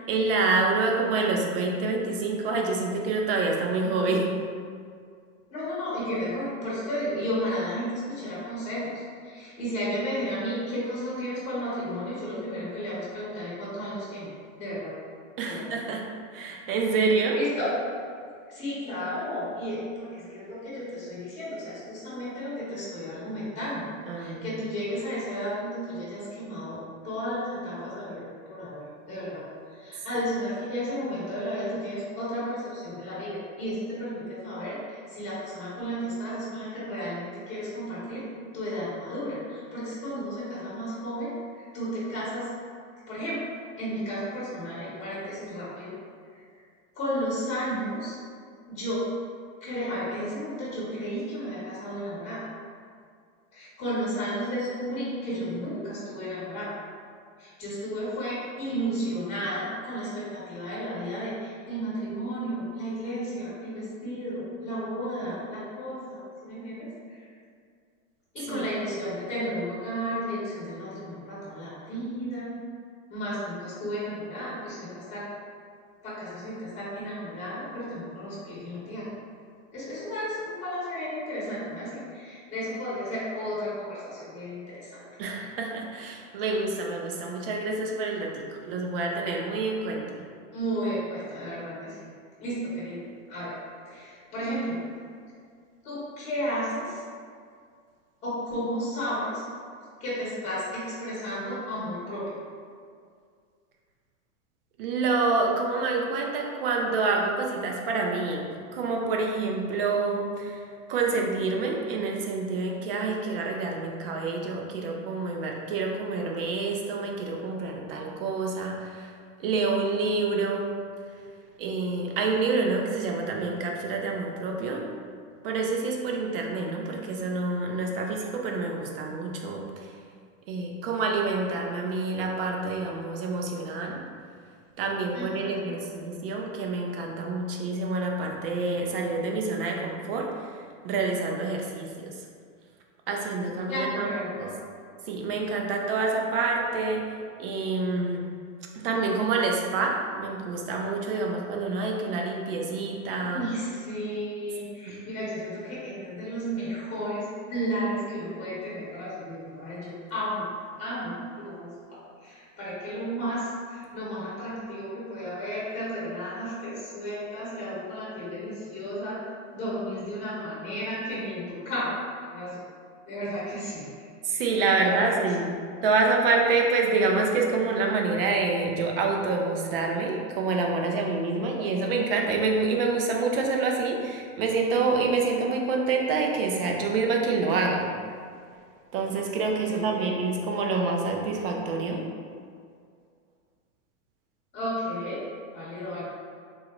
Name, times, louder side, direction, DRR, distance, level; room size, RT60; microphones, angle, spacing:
voice 1, 0.1-4.4 15.4-16.0 16.3-17.4 24.1-24.5 68.5-68.6 85.2-90.2 104.8-110.6 110.9-119.1 119.4-120.8 121.6-124.9 125.4-129.7 130.5-134.0 134.8-140.3 140.8-142.1 143.1-144.5 145.1-147.1 147.4-148.3 148.7-153.4 174.2-187.9 188.9-192.0, right 3 dB, 45° right, 1 dB, 0.5 m, -27 dB
voice 2, 5.5-14.3 14.6-14.9 15.4-15.7 17.3-17.8 18.5-29.4 29.7-38.2 38.5-42.5 43.1-43.4 43.8-45.9 46.3-46.4 46.9-48.1 48.7-49.1 49.6-52.4 53.5-56.7 57.4-67.3 68.3-72.5 73.1-75.3 76.0-79.1 79.7-85.6 90.5-92.0 92.4-93.0 93.3-93.5 93.8-94.8 95.8-97.0 98.2-99.4 100.0-102.3 135.1-135.8 143.6-144.5 153.2-160.5 160.8-161.7 162.2-169.2 169.5-172.0 172.3-172.6 173.0-173.8 174.3-174.4 174.8-175.3 189.4-190.1 194.5-195.2 195.5-196.0, equal, 15° left, -9 dB, 1.0 m, -33 dB
3.7 x 2.0 x 3.0 m, 2.1 s
supercardioid pair, 155°, 40 cm